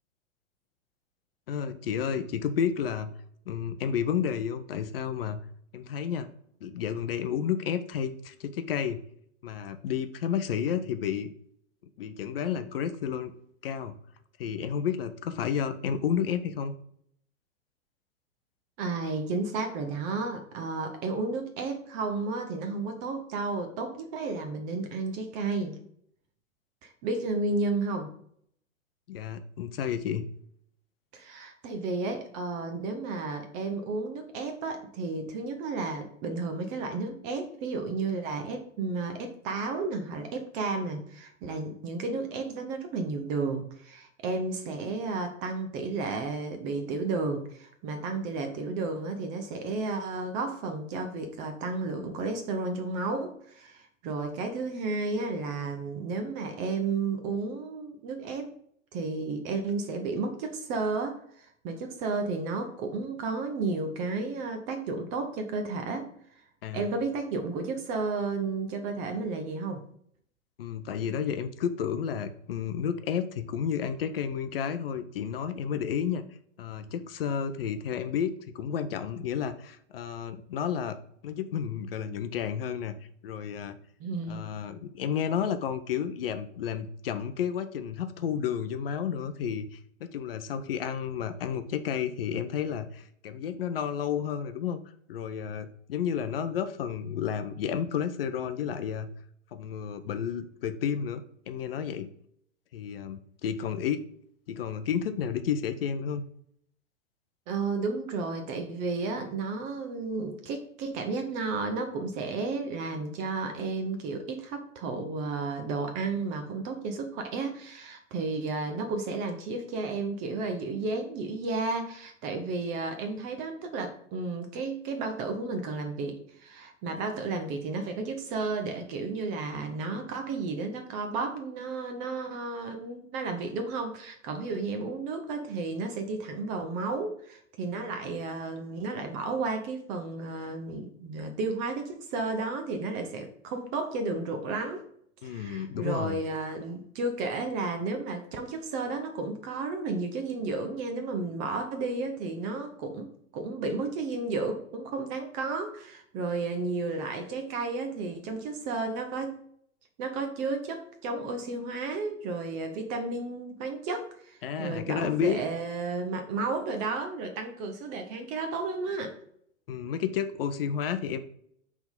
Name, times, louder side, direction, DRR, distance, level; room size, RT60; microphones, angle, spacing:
voice 1, 1.5-3.1 3.5-5.4 5.7-6.3 6.6-9.0 9.4-11.3 12.0-13.3 13.6-14.0 14.4-16.7 29.1-30.3 66.6-66.9 70.6-76.2 76.6-81.0 81.2-83.0 83.2-83.8 84.3-94.8 95.1-99.1 99.5-102.1 102.7-104.0 104.5-106.2 145.2-146.2 164.4-165.4 169.7-171.2, left 8 dB, 45° left, 10 dB, 0.6 m, -31 dB
voice 2, 18.8-25.8 26.8-28.1 31.1-58.5 58.9-66.4 66.7-69.8 84.0-84.5 107.5-144.8 145.2-159.4 160.0-169.1, right 3 dB, 20° right, 5 dB, 0.5 m, -32 dB
5.9 x 3.6 x 5.2 m, 0.66 s
figure-of-eight pair, 110°, 41 cm